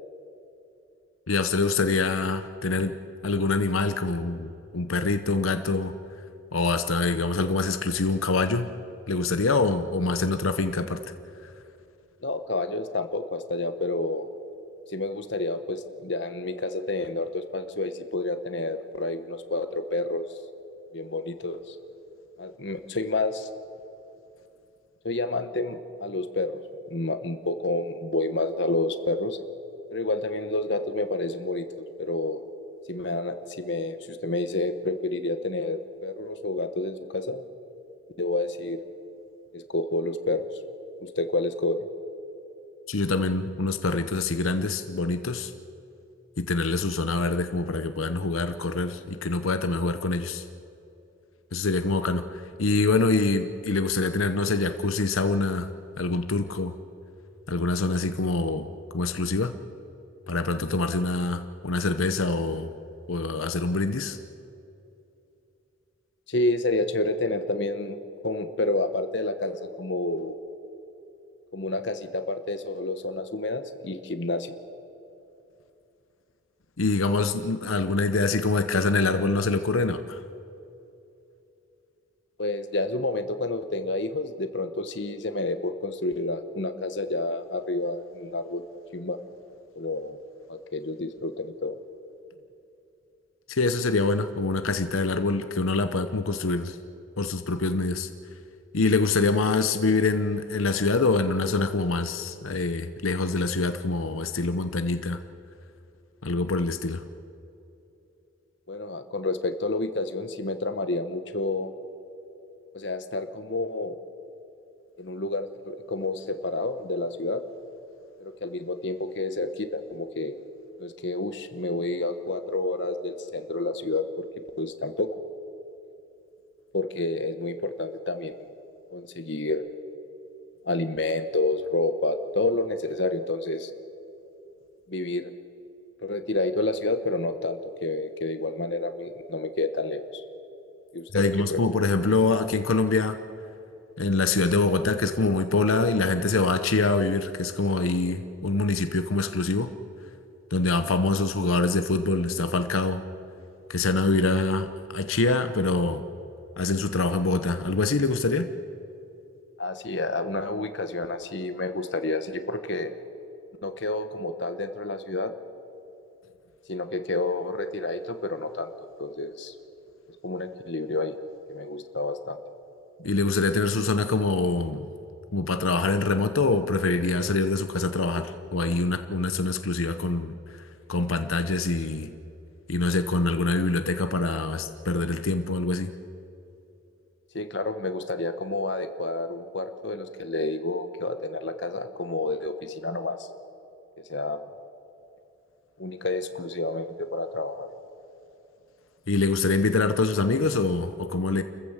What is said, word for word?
¿Y a usted le gustaría tener algún animal como un un perrito, un gato o hasta, digamos, algo más exclusivo, un caballo? ¿Le gustaría o, o más en otra finca aparte? No, caballos tampoco hasta allá, pero sí me gustaría, pues ya en mi casa teniendo harto espacio, ahí sí podría tener por ahí unos cuatro perros bien bonitos. Ah, mm, Soy más, soy amante a los perros, ma- un poco voy más a los perros, pero igual también los gatos me parecen bonitos, pero si me dan- si me, si usted me dice preferiría tener perros o gatos en su casa, le voy a decir, escojo los perros. ¿Usted cuál escoge? Sí, yo también unos perritos así grandes, bonitos, y tenerles su zona verde como para que puedan jugar, correr y que uno pueda también jugar con ellos. Eso sería como bacano. Y bueno, y, y le gustaría tener, no sé, jacuzzi, sauna, algún turco, alguna zona así como, como exclusiva, para de pronto tomarse una, una cerveza o, o hacer un brindis. Sí, sería chévere tener también, como- pero aparte de la casa, como, como una casita aparte de solo zonas húmedas y gimnasio. Y digamos, alguna idea así como de casa en el árbol no se le ocurre, no. Pues ya en su momento cuando tenga hijos, de pronto sí se me dé por construir la- una casa ya arriba en un árbol chimba, como para que ellos disfruten y todo. Sí, eso sería bueno, como una casita del árbol que uno la pueda como construir por sus propios medios. ¿Y le gustaría más vivir en, en la ciudad o en una zona como más eh, lejos de la ciudad, como estilo montañita, algo por el estilo? Bueno, a- con respecto a la ubicación, sí me tramaría mucho, o sea, estar como en un lugar como separado de la ciudad, pero que al mismo tiempo quede cerquita, como que no es que, uff, me voy a cuatro horas del centro de la ciudad, porque pues tampoco, porque es muy importante también conseguir alimentos, ropa, todo lo necesario, entonces vivir retiradito de la ciudad, pero no tanto, que, que de igual manera me- no me quede tan lejos. ¿Y O sea, usted qué digamos como por prefiere? ejemplo aquí en Colombia, en la ciudad de Bogotá, que es como muy poblada y la gente se va a Chía a vivir, que es como ahí un municipio como exclusivo, donde van famosos jugadores de fútbol, está Falcao, que se van a vivir a, a Chía, pero hacen su trabajo en Bogotá. ¿Algo así le gustaría? Así, a una ubicación así me gustaría, sí, porque no quedo como tal dentro de la ciudad, sino que quedo retiradito, pero no tanto. Entonces, es como un equilibrio ahí que me gusta bastante. ¿Y le gustaría tener su zona como, como para trabajar en remoto o preferiría salir de su casa a trabajar? ¿O hay una, una zona exclusiva con, con pantallas y, y no sé, con alguna biblioteca para perder el tiempo o algo así? Sí, claro, me gustaría como adecuar un cuarto de los que le digo que va a tener la casa como de oficina nomás, que sea única y exclusivamente para trabajar. ¿Y le gustaría invitar a todos sus amigos o, o cómo le,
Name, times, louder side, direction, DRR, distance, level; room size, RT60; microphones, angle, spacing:
voice 1, 1.3-2.9 3.2-5.9 6.5-8.7 9.1-11.0 42.9-45.5 46.4-50.4 51.5-55.7 56.0-56.7 57.5-58.7 58.9-59.6 60.3-62.7 63.1-64.2 76.8-80.2 93.5-96.8 97.2-98.1 98.7-105.2 106.2-107.0 141.1-143.2 144.0-149.7 150.5-153.1 153.7-156.0 156.6-158.5 173.0-174.9 175.3-180.3 180.9-182.1 182.7-186.0 199.1-201.4, left 3 dB, 80° left, 9 dB, 0.9 m, -25 dB
voice 2, 12.2-14.3 14.9-20.2 20.9-21.8 22.4-23.5 25.0-26.6 26.9-29.4 29.9-31.7 32.0-32.4 32.9-37.4 38.2-38.8 39.5-40.5 41.0-41.8 66.3-68.0 68.2-70.4 71.5-74.5 82.4-88.6 88.9-89.2 89.8-90.2 90.5-91.7 108.7-111.7 112.7-114.0 115.0-117.4 118.2-120.3 120.8-124.2 124.6-125.1 126.7-128.3 128.9-129.6 130.7-133.7 134.9-135.3 136.0-140.2 140.9-141.6 159.6-162.9 163.6-165.3 166.7-168.7 169.0-169.5 170.2-171.2 171.5-172.4 187.3-193.2 194.1-194.4 195.8-197.7, left 2 dB, 55° left, 9 dB, 1.1 m, -29 dB
29.0 x 14.5 x 7.3 m, 2.8 s
head